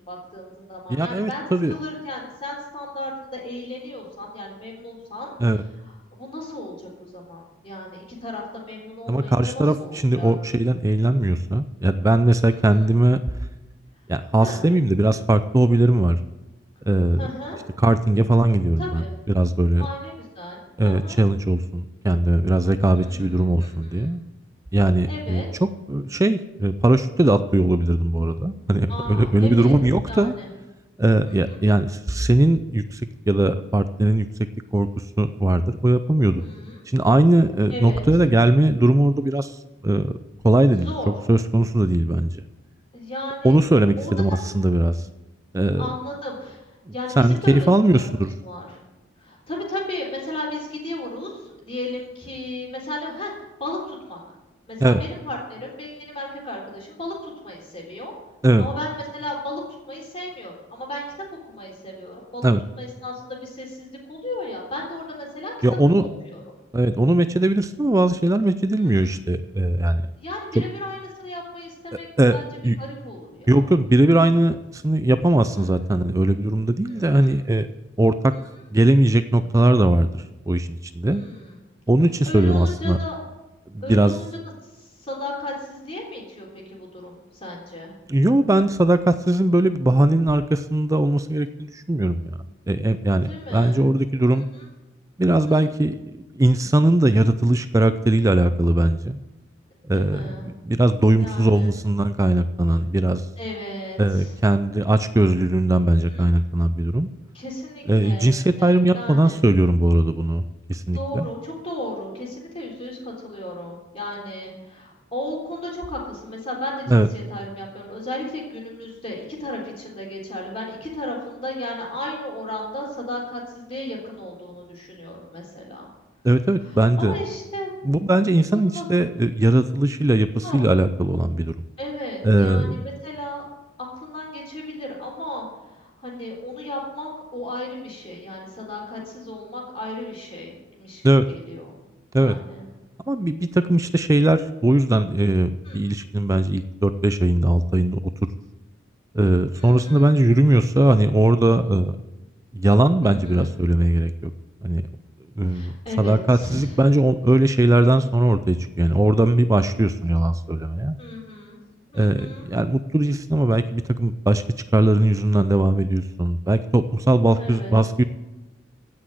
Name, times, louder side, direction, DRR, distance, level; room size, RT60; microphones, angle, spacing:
voice 1, 0.1-5.3 5.8-10.3 12.5-12.9 14.4-14.6 17.2-17.6 18.8-19.1 19.8-21.2 23.0-24.1 25.0-25.5 28.9-29.8 30.1-30.5 31.3-31.6 36.4-36.8 37.7-38.0 40.8-41.1 42.9-43.6 44.0-44.4 45.8-48.8 49.2-53.3 53.6-54.2 54.7-58.1 58.6-59.6 59.9-61.1 61.5-62.5 62.8-66.4 69.0-69.1 70.2-72.4 72.8-73.7 75.6-75.7 76.9-77.3 81.1-81.6 82.3-83.2 83.8-84.3 84.7-87.9 93.3-93.8 94.3-94.7 95.5-95.6 99.9-100.5 101.2-101.7 103.4-104.4 106.1-106.4 107.3-108.3 108.6-109.4 110.9-125.9 126.7-127.7 128.5-128.9 130.4-130.7 131.8-133.4 133.8-141.8 142.2-142.7 145.6-146.0 149.6-150.1 153.0-153.5 155.4-156.8 161.0-161.6 161.9-162.5 167.4-167.7, left 1 dB, 30° left, -1 dB, 3.5 m, -34 dB
voice 2, 0.9-1.7 5.4-5.6 9.1-13.2 14.1-16.2 16.9-17.3 17.8-19.0 19.3-19.9 20.8-24.2 24.7-30.3 31.0-33.0 33.3-34.3 34.7-34.9 35.2-36.4 36.9-39.5 39.8-40.2 40.4-40.9 41.3-42.3 43.4-45.0 45.5-45.9 46.9-48.3 54.8-55.0 58.4-58.7 62.4-62.6 65.6-66.0 66.7-70.1 72.2-72.4 72.6-72.8 73.5-77.7 78.0-78.3 78.7-80.1 80.5-81.2 81.9-83.0 83.7-84.2 88.1-92.4 92.7-94.4 95.2-96.0 96.3-99.2 99.8-103.2 104.0-107.1 107.9-111.3 116.9-117.1 126.2-127.2 127.8-131.5 132.2-132.8 141.0-141.3 142.1-142.3 143.1-148.0 149.1-152.0 152.5-154.3 154.6-154.8 155.4-155.7 156.0-161.0 161.9-164.4 164.7-168.0, right 1 dB, 15° right, 12 dB, 0.4 m, -19 dB
16.0 x 6.2 x 7.8 m, 1.0 s
head